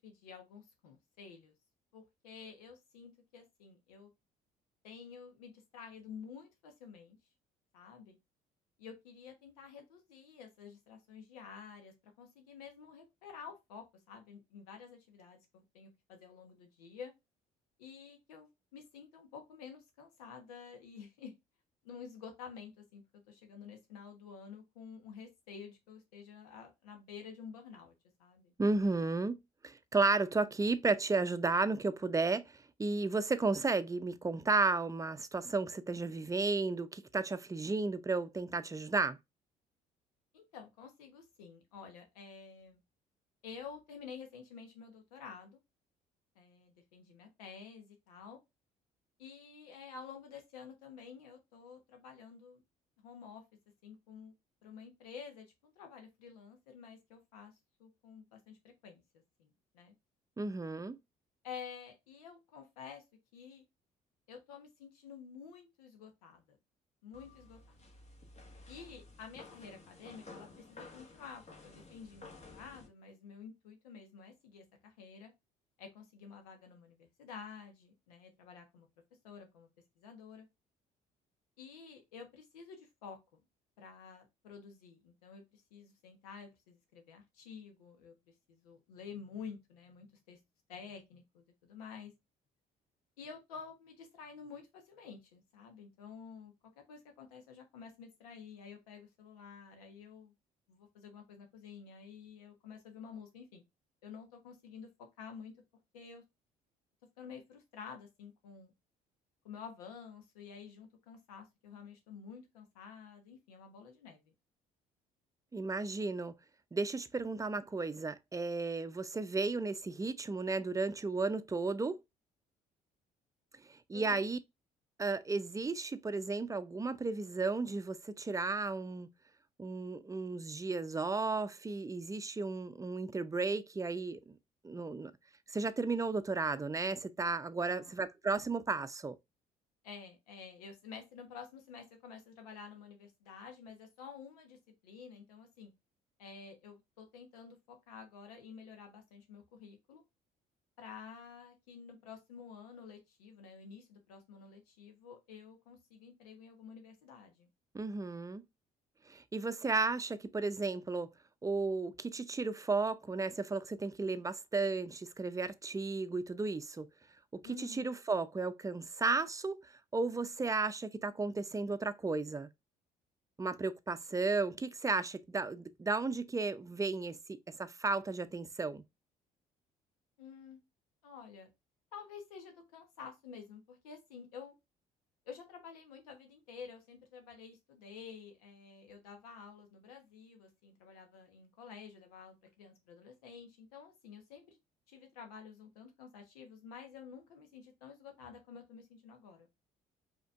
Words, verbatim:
pedir alguns conselhos, porque eu sinto que, assim, eu tenho me distraído muito facilmente, sabe? E eu queria tentar reduzir essas distrações diárias para conseguir mesmo recuperar o foco, sabe? Em várias atividades que eu tenho que fazer ao longo do dia e que eu me sinta um pouco menos cansada e num esgotamento, assim, porque eu tô chegando nesse final do ano com um receio de que eu esteja a- na beira de um burnout, sabe? Uhum. Claro, tô aqui pra te ajudar no que eu puder. E você consegue me contar uma situação que você esteja vivendo, o que que tá te afligindo pra eu tentar te ajudar? Então, consigo sim. Olha, eh, eu terminei recentemente meu doutorado, eh, defendi minha tese e tal. E, eh, ao longo desse ano também eu tô trabalhando home office, assim, com para uma empresa, é tipo um trabalho freelancer, mas que eu faço com bastante frequência, assim, né. Uhum. Eh, e eu confesso que eu tô me sentindo muito esgotada, muito esgotada. E a minha carreira acadêmica, ela precisa continuar, porque eu defendi meu doutorado, mas meu intuito mesmo é seguir essa carreira, é conseguir uma vaga numa universidade, né, trabalhar como professora, como pesquisadora. E eu preciso de foco para produzir. Então eu preciso sentar, eu preciso escrever artigo, eu preciso ler muito, né, muitos textos técnicos e tudo mais. E eu tô me distraindo muito facilmente, sabe. Então, qualquer coisa que acontece eu já começo a me distrair, aí eu pego o celular, aí eu vou fazer alguma coisa na cozinha, aí eu começo a ouvir uma música, enfim. Eu não tô conseguindo focar muito, porque eu tô ficando meio frustrada, assim, com com o meu avanço, e aí junto o cansaço, que eu realmente tô muito cansada, enfim, é uma bola de neve. Imagino. Deixa eu te perguntar uma coisa, eh, você veio nesse ritmo, né, durante o ano todo, e Uhum. aí, hã, existe, por exemplo, alguma previsão de você tirar um um uns dias off? Existe um um interbreak aí no na você já terminou o doutorado, né, você tá agora você vai para o próximo passo. É, é, eu semestre no próximo semestre eu começo a trabalhar numa universidade, mas é só uma disciplina, então assim, eh, eu tô tentando focar agora em melhorar bastante o meu currículo, para que no próximo ano letivo, né, no início do próximo ano letivo, eu consiga emprego em alguma universidade. Uhum. E você acha que, por exemplo, o que te tira o foco, né, você falou que você tem que ler bastante, escrever artigo e tudo isso. O que te tira Uhum. o foco é o cansaço ou você acha que tá acontecendo outra coisa? Uma preocupação? O que que você acha que da da onde que é vem esse essa falta de atenção? Hum, olha, talvez seja do cansaço mesmo, porque assim, eu eu já trabalhei muito a vida inteira, eu sempre trabalhei e estudei, eh, eu dava aulas no Brasil, assim, trabalhava em colégio, dava aula para criança e para adolescente, então assim, eu sempre tive trabalhos um tanto cansativos, mas eu nunca me senti tão esgotada como eu tô me sentindo agora.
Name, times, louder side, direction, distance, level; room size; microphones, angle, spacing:
voice 1, 0.0-1.5 1.9-4.1 4.8-7.2 7.7-8.2 8.8-17.1 17.8-21.3 21.8-27.9 28.2-28.5 40.3-42.8 43.4-45.6 46.3-48.4 49.2-52.6 53.0-53.4 53.8-54.3 54.6-59.0 59.4-59.9 61.4-63.0 63.3-63.6 64.3-66.6 67.0-67.9 68.7-75.3 75.8-78.9 79.2-79.7 80.0-80.5 81.6-83.2 83.8-88.2 88.5-90.4 90.7-92.1 93.2-100.3 100.7-103.6 104.0-105.5 105.9-106.2 107.2-108.7 109.4-114.2 123.9-124.2 137.7-138.0 139.8-145.7 146.2-150.0 150.8-157.5 167.4-167.9 180.2-180.6 181.0-181.5 181.9-184.5 185.3-194.6 194.9-199.5, left 6 dB, 90° left, 1.1 m, -51 dB
voice 2, 28.6-39.2 60.4-61.0 115.5-116.3 116.7-122.0 123.6-124.4 125.0-129.1 129.6-134.4 134.6-135.1 135.5-139.1 157.7-158.4 159.1-161.1 161.4-166.9 167.3-172.5 173.4-178.8, right 3 dB, 15° right, 0.5 m, -34 dB
sound 1, 67.1-72.9, left 3 dB, 35° left, 1.3 m, -54 dB
5.0 x 2.9 x 2.4 m
hypercardioid pair, 55°, 19 cm